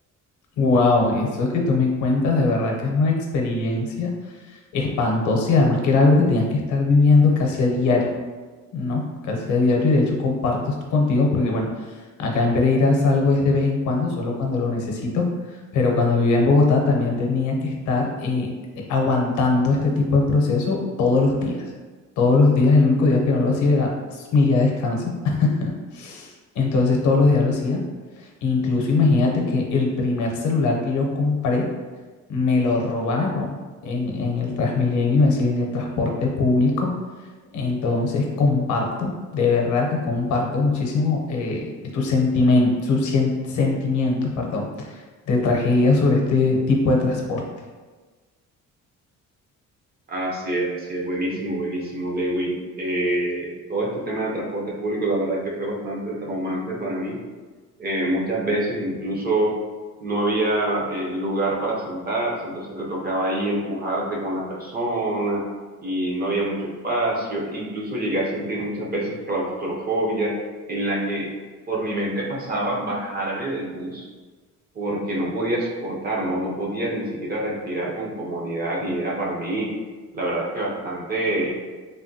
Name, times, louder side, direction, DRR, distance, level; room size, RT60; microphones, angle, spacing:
voice 1, 0.6-4.1 4.7-8.1 8.7-11.7 12.2-18.5 18.9-21.6 22.2-27.8 28.4-31.7 32.3-36.9 37.5-41.6 41.9-47.4, left 3 dB, 80° left, 0 dB, 0.7 m, -21 dB
voice 2, 50.1-57.2 57.8-59.6 60.0-65.4 65.8-70.4 70.7-71.3 71.7-74.1 74.7-79.7 80.1-81.5, right 1 dB, 30° right, -3 dB, 0.6 m, -26 dB
3.4 x 2.2 x 2.7 m, 1.4 s
cardioid pair, 145°, 30 cm